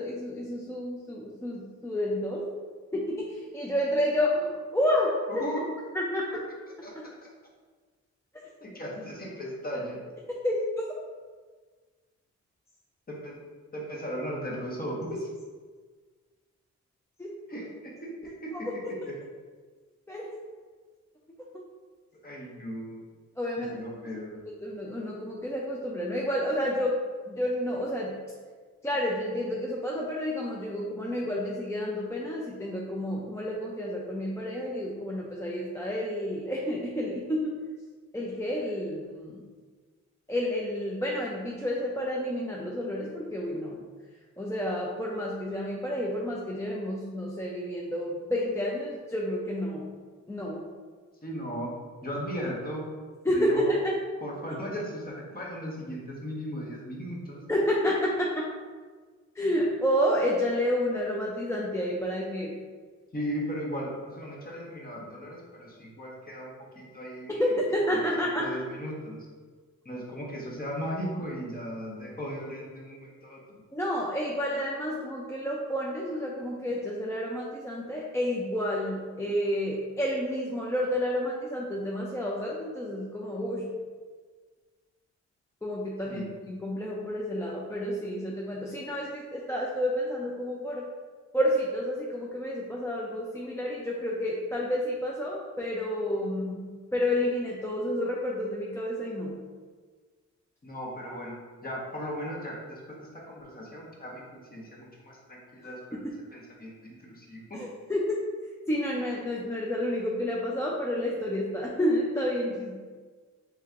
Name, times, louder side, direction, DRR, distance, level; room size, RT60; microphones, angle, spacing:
voice 1, 0.0-2.5 2.9-5.1 5.9-6.3 10.4-10.6 17.2-17.3 20.1-20.3 23.4-23.8 24.6-27.0 27.3-28.1 28.8-37.5 38.1-39.5 40.3-43.8 44.4-49.9 50.3-50.6 53.3-54.0 57.5-58.5 59.4-62.6 67.3-68.5 73.7-83.7 85.6-90.8 91.3-99.4 105.9-106.0 107.5-108.0 108.7-112.8, equal, 10° left, -4 dB, 0.5 m, -30 dB
voice 2, 5.3-5.6 6.8-6.9 7.2-7.3 8.6-10.0 13.1-13.4 13.7-15.3 17.5-18.7 22.2-23.0 23.6-24.4 51.2-51.7 52.0-52.9 53.3-53.7 54.2-57.4 63.1-67.4 67.9-68.0 68.4-69.3 69.8-73.4 86.0-86.3 100.6-101.4 101.6-106.0 106.3-107.6, equal, 30° left, -3 dB, 1.1 m, -37 dB
3.4 x 3.0 x 3.7 m, 1.5 s
cardioid pair, 85°, 30 cm